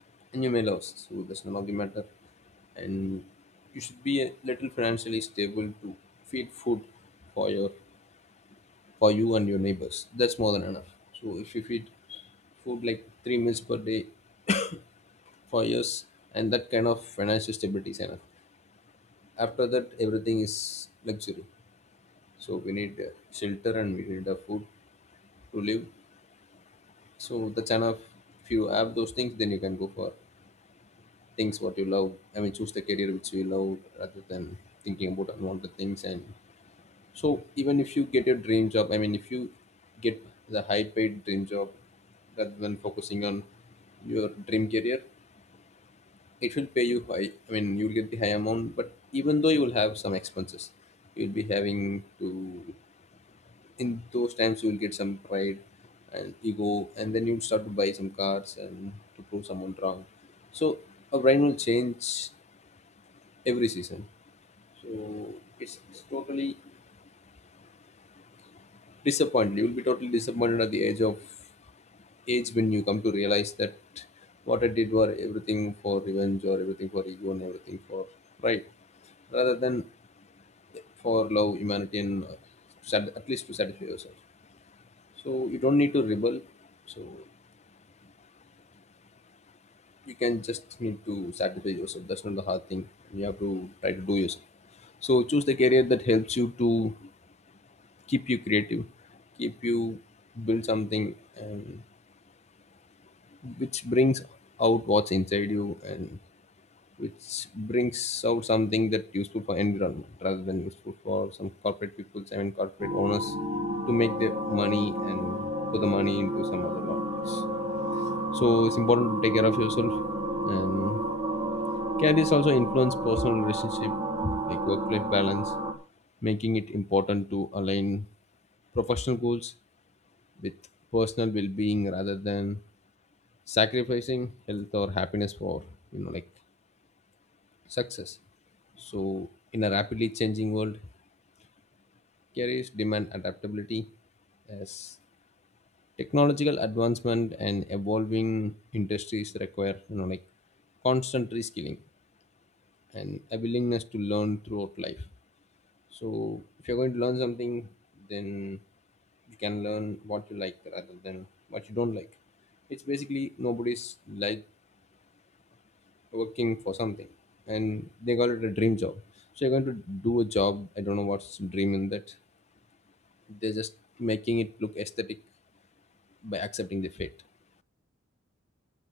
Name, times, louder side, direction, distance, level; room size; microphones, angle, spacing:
voice 1, 0.3-2.1 2.8-3.2 3.7-6.0 6.3-6.8 7.4-7.7 9.0-10.9 11.2-12.3 12.7-14.1 14.5-14.8 15.5-16.0 16.3-18.2 19.4-21.4 22.4-24.7 25.5-25.9 27.2-28.1 28.4-30.1 31.4-34.6 34.8-36.3 37.1-39.5 40.0-41.7 42.4-43.4 44.0-45.0 46.4-50.7 51.2-52.7 53.8-55.6 56.1-59.0 59.3-60.1 60.5-62.3 63.4-64.1 64.8-66.8 67.6-67.7 68.2-71.4 72.3-74.1 74.5-78.1 78.4-78.7 79.0-79.8 80.7-82.4 82.8-84.1 85.2-86.5 86.9-87.3 90.0-94.4 94.8-97.1 98.1-100.0 100.3-101.8 103.4-106.2 107.0-113.4 113.9-115.5 115.7-117.4 117.9-120.0 120.4-121.0 122.0-123.9 124.2-125.5 126.2-128.1 128.7-129.5 130.4-130.5 130.9-132.6 133.5-135.7 135.9-136.2 137.7-138.2 138.8-139.3 139.5-140.8 142.4-143.9 144.5-145.0 146.0-150.2 150.8-151.8 152.9-155.0 155.9-157.7 158.1-158.6 159.4-162.1 162.7-164.4 166.1-167.1 167.5-169.0 169.4-172.2 173.3-173.7 174.0-175.2 176.2-177.1, left 2 dB, 30° left, 0.7 m, -29 dB
sound 1, 112.8-125.7, right 1 dB, 20° right, 2.9 m, -30 dB
15.5 x 8.6 x 5.2 m
head